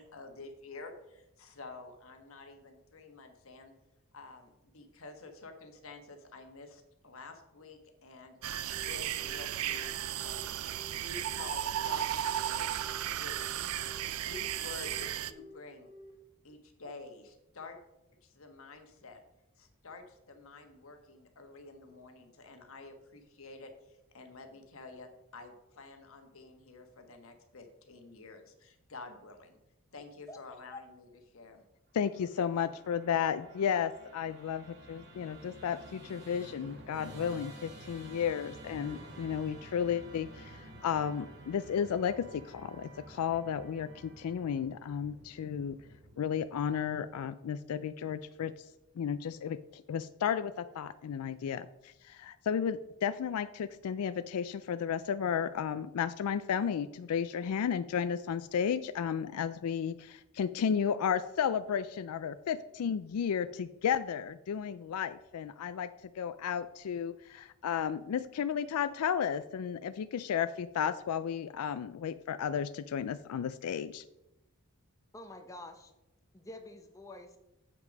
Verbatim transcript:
of this year, so I'm not even three months in. Um, because of circumstances, I missed last week, and each word you bring each day starts the mindset, starts the mind working early in the mornings, and I appreciate it. And let me tell you, I plan on being here for the next fifteen years, God willing. Thank you for allowing me to share. Thank you so much for that. Yes, I love what you're, you know, just that future vision, God willing, fifteen years. And, you know, we truly, um, this is a legacy call. It's a call that we are continuing um, to really honor uh, Miss Debbie George Fritz. You know, just, it, it was started with a thought and an idea. So we would definitely like to extend the invitation for the rest of our um, mastermind family to raise your hand and join us on stage um, as we continue our celebration of our fifteen year together doing life. And I'd like to go out to um, Miss Kimberly Todd Tellis, and if you could share a few thoughts while we um, wait for others to join us on the stage. Oh my gosh, Debbie's voice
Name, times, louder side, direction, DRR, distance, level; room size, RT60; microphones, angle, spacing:
voice 1, 0.0-3.7 4.1-8.4 8.9-12.8 13.1-13.3 13.8-13.9 14.2-15.9 16.4-17.8 18.2-19.2 19.6-29.6 29.9-31.1 31.3-31.6, left 3 dB, 70° left, 5 dB, 1.2 m, -50 dB
sound 1, 8.4-15.3, right 11 dB, 80° right, 0.4 m, -35 dB
Telephone, 8.7-16.1, equal, 20° right, 1.7 m, -51 dB
voice 2, 31.9-45.8 46.2-48.5 49.0-65.9 66.2-74.0, left 7 dB, 90° left, 13 dB, 0.3 m, -33 dB
Musical instrument, 32.0-47.3, right 1 dB, 50° right, 1.4 m, -51 dB
voice 3, 75.1-75.9 76.3-77.4, left 2 dB, 15° left, 5 dB, 0.7 m, -47 dB
7.7 x 5.9 x 5.2 m, 0.91 s
head